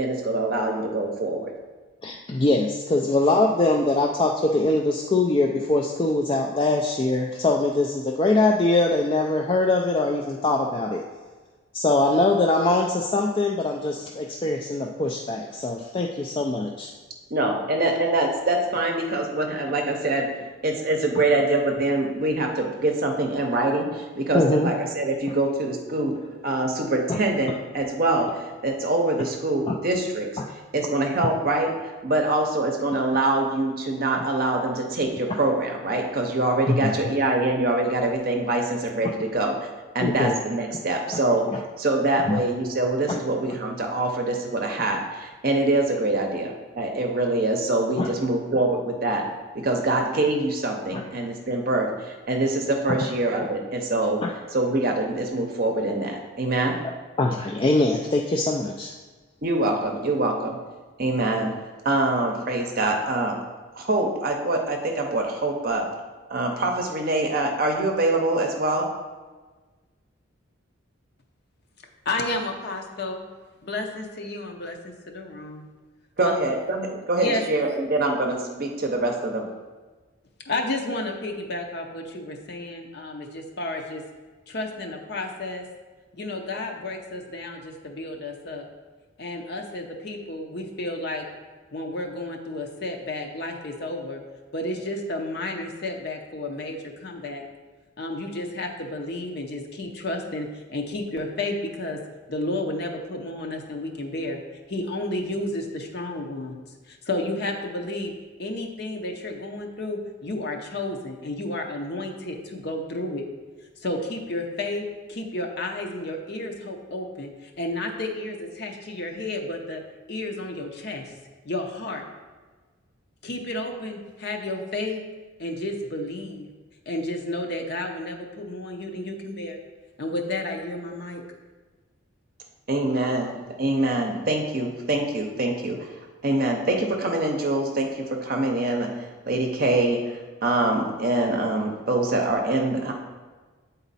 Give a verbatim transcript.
and it's going to allow you to go forward. Yes, because a lot of them that I talked to at the end of the school year, before school was out last year, told me this is a great idea. They never heard of it or even thought about it. So I know that I'm on to something, but I'm just experiencing the pushback. So thank you so much. No, and that, and that's that's fine, because what, like I said, it's it's a great idea, but then we have to get something in writing, because mm-hmm. then, like I said, if you go to the school uh, superintendent as well, that's over the school districts, it's going to help, right? But also it's going to allow you to not allow them to take your program, right? Because you already got your E I N, you already got everything licensed and ready to go. And that's the next step. So so that way you say, well, this is what we have to offer, this is what I have. And it is a great idea. It really is. So we just move forward with that, because God gave you something and it's been birthed. And this is the first year of it. And so so we got to just move forward in that. Amen? Okay. Amen. Thank you so much. You're welcome. You're welcome. Amen. Um, praise God. Um, Hope, I brought, I think I brought Hope up. Uh, Prophet Renee, uh, are you available as well? I am, Apostle. Blessings to you and blessings to the room. Go ahead. Go ahead, Go ahead yes. and share, and then I'm going to speak to the rest of them. I just want to piggyback off what you were saying. Um, it's just as far as just trusting the process. You know, God breaks us down just to build us up. And us as a people, we feel like when we're going through a setback, life is over. But it's just a minor setback for a major comeback. Um, you just have to believe and just keep trusting and keep your faith, because the Lord will never put more on us than we can bear. He only uses the strong ones. So you have to believe anything that you're going through, you are chosen and you are anointed to go through it. So keep your faith, keep your eyes and your ears open, and not the ears attached to your head, but the ears on your chest, your heart. Keep it open, have your faith, and just believe. And just know that God will never put more on you than you can bear. And with that, I yield my mic. Amen. Amen. Thank you. Thank you. Thank you. Amen. Thank you for coming in, Jules. Thank you for coming in, Lady K, um, and um, those that are in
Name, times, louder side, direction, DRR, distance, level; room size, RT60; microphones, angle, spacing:
voice 1, 0.0-1.5 17.3-20.3 20.6-26.1 26.4-30.3 30.7-31.7 32.0-39.7 39.9-49.3 49.5-54.2 54.5-56.8 59.4-60.6 61.0-61.5 61.8-63.4 63.8-65.9 66.3-68.9 76.2-79.5 132.7-135.8 136.2-138.9 139.3-140.0 140.4-142.9, right 2 dB, 45° right, 2 dB, 0.6 m, -24 dB
voice 2, 2.0-11.0 11.7-16.9 24.3-24.7 27.1-27.2 29.7-29.8 30.4-30.5 36.7-36.9 40.0-40.4 43.1-43.2 48.0-48.1 50.9-51.0 54.2-54.3 57.2-58.9, left 2 dB, 25° left, 1 dB, 0.3 m, -22 dB
voice 3, 72.1-73.2 73.6-75.7 76.2-76.4 77.2-77.4 80.4-84.0 84.5-85.7 86.1-88.6 89.2-91.2 91.7-94.2 94.5-97.4 98.0-102.0 102.3-104.4 104.7-106.6 106.9-108.1 108.4-113.2 113.8-114.8 115.1-119.8 120.1-121.1 121.4-122.0 123.2-125.0 125.4-126.5 126.9-129.6 130.0-131.2, left 2 dB, 50° left, 2 dB, 0.7 m, -31 dB
8.1 x 4.0 x 4.1 m, 1.3 s
head